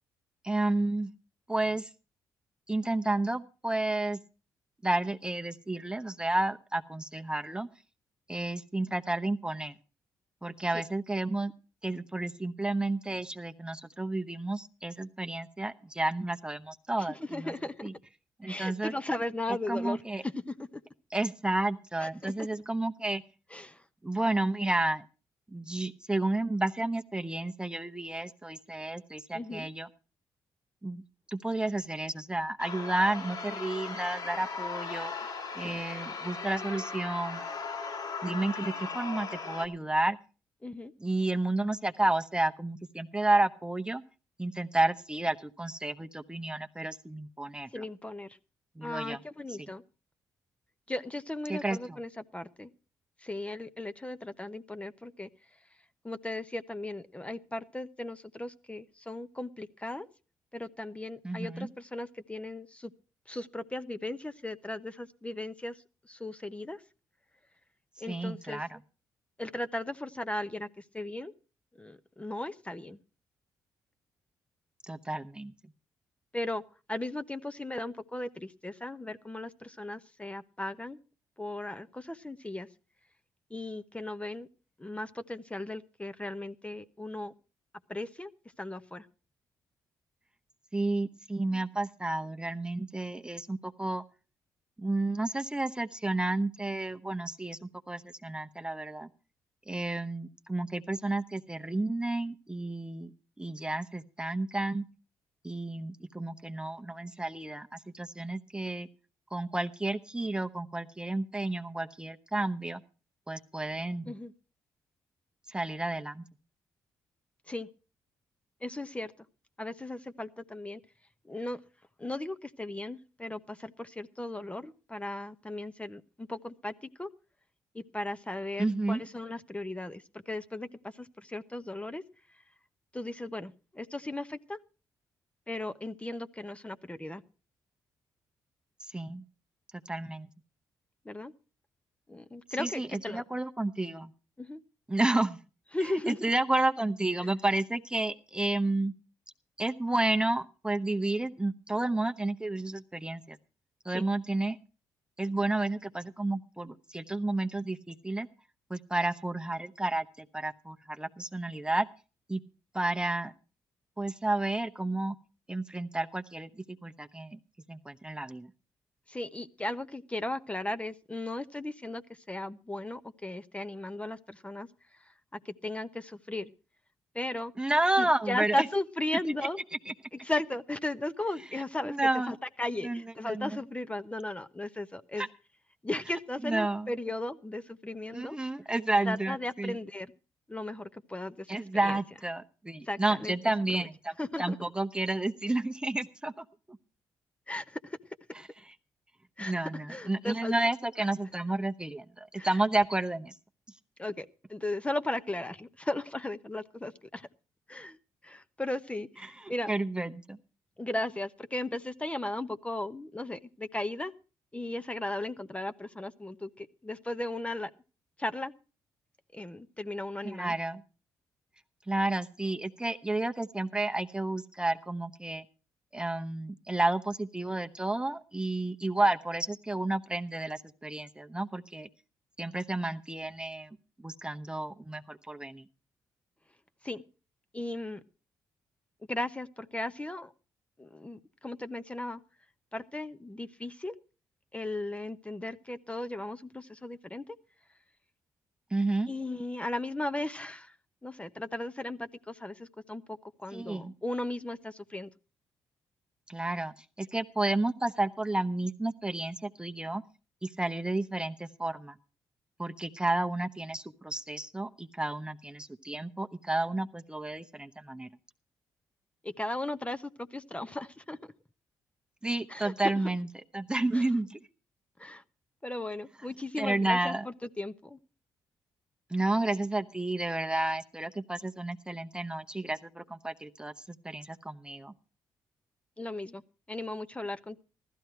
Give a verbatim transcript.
Em, pues, intentando, pues, darle eh, decirles, o sea, aconsejarlo, eh, sin tratar de imponer, porque a Sí, veces queremos que por el simplemente hecho de que nosotros vivimos esa experiencia, ya no la sabemos todas, y no es así. tú Entonces, no sabes nada es de como dolor. que exacto, entonces es como que bueno, mira, yi según en base a mi experiencia, yo viví esto, hice esto, hice Ujú, aquello. Mm, tú podrías hacer eso, o sea, ayudar, no te rindas, dar apoyo, eh, busca la solución, dime en qué- de qué forma te puedo ayudar ujú. y el mundo no se acaba, o sea, como que siempre dar apoyo, intentar sí, dar tus consejos y tus opiniones, pero sin Sin imponerlo, imponer. digo Ay, yo, qué sí. bonito. Yo yo estoy muy ¿Qué de crees acuerdo tú? con esa parte. Sí, el el hecho de tratar de imponer, porque, como te decía también, eh, hay partes de nosotros que son complicadas, pero también hay Ujú, otras personas que tienen su sus propias vivencias y detrás de esas vivencias sus heridas. sí, Entonces, claro, el tratar de forzar a alguien a que esté bien, mm, no está bien. totalmente. Pero al mismo tiempo sí me da un poco de tristeza ver cómo las personas se apagan por ah, cosas sencillas y que no ven más potencial del que realmente uno aprecia estando afuera. Sí, sí, me ha pasado, realmente es un poco. Mm, no sé si decepcionante, bueno, sí, es un poco decepcionante, la verdad. Em, como que hay personas que se rinden y, y ya se estancan y, y como que no, no ven salida a situaciones que con cualquier giro, con cualquier empeño, con cualquier cambio, pues pueden Ujú. salir adelante. Sí, eso es cierto. A veces hace falta también, no, no digo que esté bien, pero pasar por cierto dolor para también ser un poco empático y para saber Ujú, cuáles son las prioridades, porque después de que pasas por ciertos dolores, tú dices, bueno, esto sí me afecta, pero entiendo que no es una prioridad, sí, totalmente. ¿verdad? Mm, creo Sí, que sí, existe estoy de la... acuerdo contigo. Ujú. No. Estoy de acuerdo contigo. Me parece que em, es bueno, pues vivir, mm, todo el mundo tiene que vivir sus experiencias. Todo el Sí, mundo tiene, es bueno a veces que pase como por ciertos momentos difíciles, pues para forjar el carácter, para forjar la personalidad y para, pues saber cómo enfrentar cualquier dificultad que, que se encuentre en la vida. sí, y que algo que quiero aclarar es, no estoy diciendo que sea bueno o que esté animando a las personas a que tengan que sufrir, pero si No, ya ¿verdad? estás sufriendo, exacto, entonces no es como, ya sabes, que te No, falta calle, no, no, te no, falta no. sufrir más, no, no, no, no es eso, es ya que estás en el No. periodo de sufrimiento, Ujú, exacto, trata de sí. aprender lo mejor que puedas de esa experiencia. Exacto, sí. No, yo Exactamente, eso también, aprovecha. tam tampoco quiero decir lo que eso. No, no, no Te no no falta. a eso que nos estamos refiriendo. Estamos de acuerdo en eso. Okey, entonces, solo para aclararlo, solo para dejar las cosas claras. Pero sí, mira, Perfecto. gracias, porque empecé esta llamada un poco, no sé, decaída, y es agradable encontrar a personas como tú que después de una la charla, em, termina uno animado. Claro, claro, sí. Es que yo digo que siempre hay que buscar como que, em, el lado positivo de todo, y igual, por eso es que uno aprende de las experiencias, ¿no? Porque siempre se mantiene buscando un mejor porvenir. Sí, y, mm, gracias, porque ha sido, mm, como te mencionaba, parte difícil el entender que todos llevamos un proceso diferente. Ujú. Y a la misma vez, no sé, tratar de ser empáticos a veces cuesta un poco cuando Sí, uno mismo está sufriendo. claro. Es que podemos pasar por la misma experiencia tú y yo y salir de diferente forma, porque cada una tiene su proceso y cada una tiene su tiempo y cada una pues lo ve de diferente manera. Y cada uno trae sus propios traumas. Sí, totalmente, totalmente. Pero bueno, Pero muchísimas gracias nada, por tu tiempo. no, gracias a ti, de verdad. Espero que pases una excelente noche y gracias por compartir todas tus experiencias conmigo. Lo mismo. Me animó mucho a hablar con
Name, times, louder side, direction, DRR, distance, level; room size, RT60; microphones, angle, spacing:
voice 1, 0.4-1.1 1.5-1.9 2.7-4.2 4.8-7.7 8.3-9.8 10.4-11.5 11.8-17.5 17.8-17.9 18.4-18.9 19.7-20.2 21.1-23.2 24.0-25.0 25.5-29.9 30.8-31.0 31.3-35.1 35.5-37.4 38.2-40.2 41.0-44.0 44.4-47.8 48.8-49.2 49.6-49.7 51.5-52.0 61.2-61.7 68.1-68.8 74.8-75.5 90.7-94.0 94.8-99.1 99.7-103.1 103.4-104.8 105.4-108.9 109.3-112.8 113.3-114.1 115.5-116.2 128.6-129.0 138.8-139.2 139.9-140.3 142.6-144.1 144.9-145.4 146.1-148.9 149.6-153.4 153.8-154.6 155.2-158.3 158.7-161.9 162.3-162.4 162.7-163.3 164.0-165.2 165.5-167.4 167.7-168.5 177.6-178.7 179.9-180.0 181.8-182.4 182.8-183.6 185.2-185.3 186.4-186.9 188.1-189.8 191.5-196.8 199.4-203.3 209.2-209.3 209.7-210.4 220.2-220.8 221.9-225.4 225.9-231.9 232.4-235.6 248.7-249.1 253.5-253.9 256.3-260.0 260.4-262.0 262.6-268.1 272.2-273.3 273.5-274.4 276.6-277.3 279.1-284.9, right 2 dB, 10° right, 7 dB, 0.9 m, -31 dB
voice 2, 17.0-17.9 18.5-20.7 22.0-22.5 23.5-23.8 29.3-29.7 35.6-35.8 40.6-40.9 47.7-48.4 48.8-49.8 50.9-52.7 53.2-55.3 56.0-60.1 60.5-62.9 63.3-66.8 68.0-68.6 69.4-71.3 71.7-73.0 76.3-76.6 76.9-81.0 81.4-82.7 83.5-84.5 84.8-87.3 87.9-88.3 88.6-89.1 114.1-114.3 117.5-117.7 118.6-119.3 119.6-120.8 121.2-121.6 122.0-127.1 127.7-132.0 132.9-134.6 135.5-137.2 141.0-141.3 142.1-143.2 144.4-144.6 145.7-146.3 153.9-154.0 169.1-176.5 177.1-177.5 178.0-179.6 180.1-182.0 182.3-185.3 185.8-188.4 189.0-190.1 190.5-192.0 192.8-193.3 193.7-193.9 194.2-194.6 197.5-198.0 199.4-200.5 202.4-202.5 204.0-207.3 207.7-208.0 208.2-209.7 210.8-214.1 214.5-217.7 218.2-218.5 219.3-220.5 236.8-237.0 237.5-238.0 239.1-240.3 240.8-242.2 242.7-243.9 244.5-247.2 249.1-250.8 251.0-255.1 269.2-271.2 272.5-272.9 273.9-274.0 275.0-275.2 275.6-278.0 286.0-286.4 286.7-287.6, left 1 dB, 15° left, 10 dB, 0.9 m, -36 dB
sound 1, 32.6-39.7, left 4 dB, 65° left, 3.1 m, -38 dB
15.0 x 13.0 x 4.6 m, 0.34 s
supercardioid pair, 60°, 8 cm